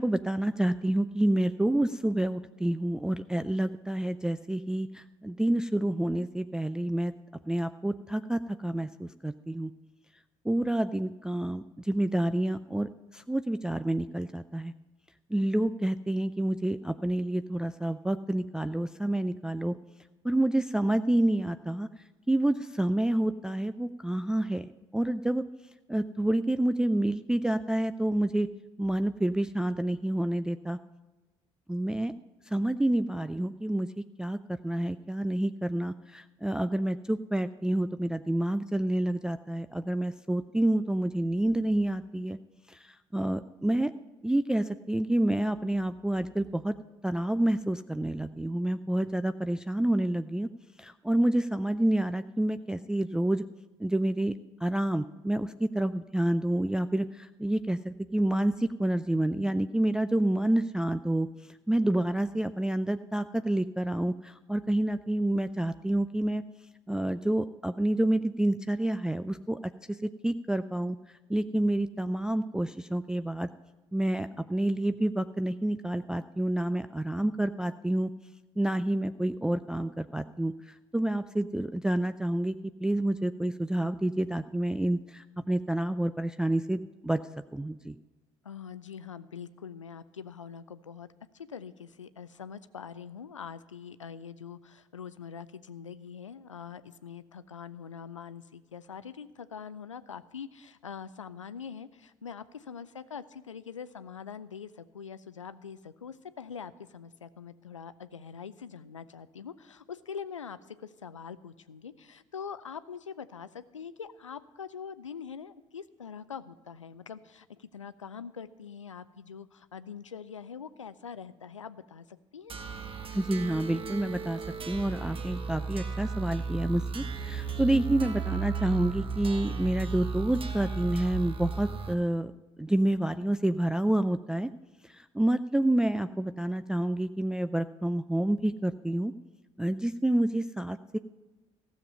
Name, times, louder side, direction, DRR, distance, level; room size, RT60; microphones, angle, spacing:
voice 1, 0.0-7.1 7.5-9.7 10.4-14.7 15.3-19.8 20.2-21.9 22.3-24.7 24.9-25.4 25.9-28.5 28.8-30.8 31.7-32.1 32.5-34.4 34.6-42.4 42.7-43.9 44.2-46.7 47.0-50.5 50.8-53.4 53.8-54.3 54.6-61.3 61.7-66.4 66.9-69.6 69.9-71.0 71.3-73.5 73.9-78.1 78.6-82.5 82.8-87.2 87.5-88.0 123.1-124.4 124.7-132.3 132.6-134.5 134.9-139.1 139.6-141.0, right 1 dB, 5° right, 10 dB, 0.4 m, -28 dB
voice 2, 88.4-91.1 91.3-122.5, left 7 dB, 90° left, 14 dB, 0.4 m, -43 dB
Audacity Base Loop, 122.5-131.9, right 5 dB, 35° right, 1.1 m, -35 dB
15.5 x 7.2 x 5.4 m, 1.2 s
figure-of-eight pair, 50°, 15 cm